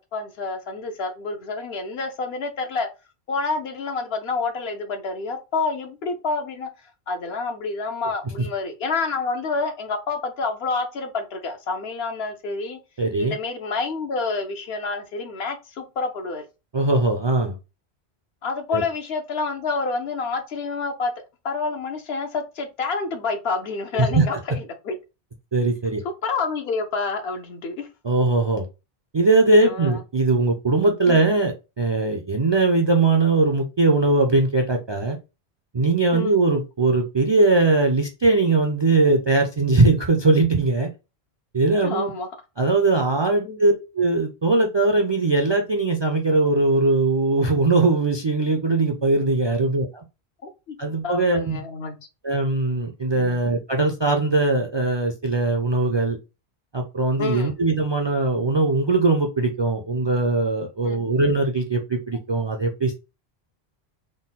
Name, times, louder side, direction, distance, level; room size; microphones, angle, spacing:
voice 1, 0.0-2.9 3.3-6.7 7.1-12.8 13.2-16.5 18.4-21.1 21.4-25.0 26.2-27.9 29.6-30.0 31.1-31.2 36.1-36.4 41.8-42.3 43.4-43.6 50.4-50.8 51.0-52.0 53.1-53.4 57.2-57.5 60.8-61.1, left 4 dB, 75° left, 1.0 m, -28 dB
voice 2, 13.0-13.3 16.7-17.6 18.7-18.8 23.9-24.2 25.5-26.0 28.0-28.6 29.1-35.2 35.7-40.9 41.5-42.1 42.6-50.0 50.8-51.6 52.2-56.2 56.7-63.0, right 3 dB, 45° right, 0.3 m, -20 dB
3.8 x 2.2 x 3.9 m
omnidirectional pair, 1.1 m